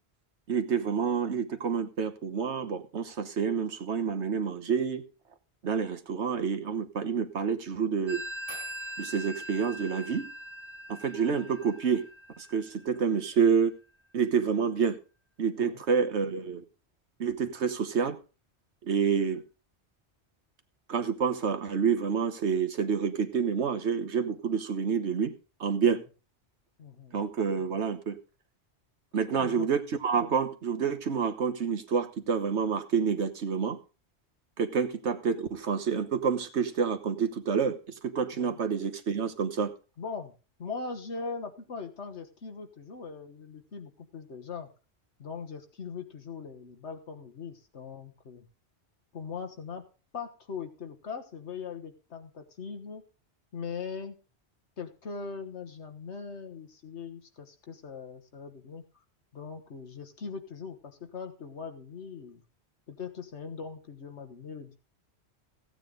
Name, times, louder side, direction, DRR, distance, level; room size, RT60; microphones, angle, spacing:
voice 1, 0.5-5.0 5.6-8.2 9.0-10.3 10.9-12.1 12.4-13.7 14.1-15.0 15.4-16.6 17.2-18.2 18.8-19.4 20.9-25.3 25.6-26.0 27.1-28.2 29.1-33.8 34.6-39.7, right 6 dB, 80° right, 9 dB, 1.4 m, -28 dB
Telephone, 8.1-13.4, right 1 dB, 30° right, 0.8 m, -42 dB
voice 2, 26.8-27.2 29.3-29.7 38.3-38.6 40.0-40.3 40.6-44.7 45.2-48.5 49.1-49.8 50.1-53.0 53.5-54.2 54.8-58.8 59.3-62.4 62.9-64.7, left 5 dB, 80° left, 5 dB, 1.6 m, -40 dB
15.0 x 8.9 x 3.9 m, 0.34 s
omnidirectional pair, 1.1 m